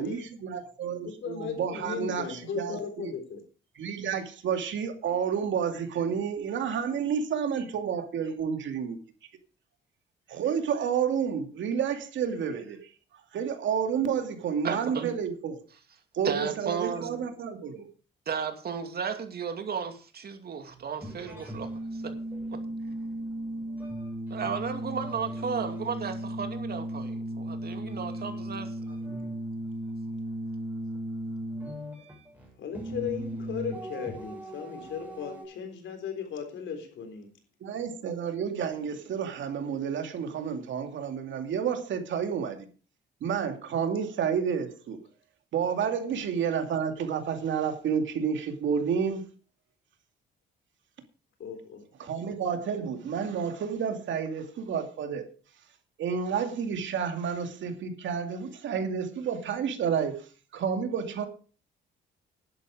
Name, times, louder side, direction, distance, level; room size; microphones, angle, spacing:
voice 1, 0.0-3.1 3.8-9.0 10.3-12.9 13.3-15.6 16.1-17.9 37.6-42.7 43.2-45.0 45.5-49.3 52.0-55.3 56.0-61.2, right 7 dB, 70° right, 2.4 m, -30 dB
voice 2, 1.0-3.4 32.6-37.3 51.4-51.8, left 6 dB, 70° left, 3.9 m, -36 dB
voice 3, 14.6-15.1 16.2-17.2 18.3-22.1 22.5-22.6 24.3-29.0, right 6 dB, 50° right, 2.5 m, -34 dB
sound 1, 20.7-35.4, right 1 dB, 10° right, 7.0 m, -36 dB
11.5 x 10.5 x 5.0 m
cardioid pair, 90°, 20 cm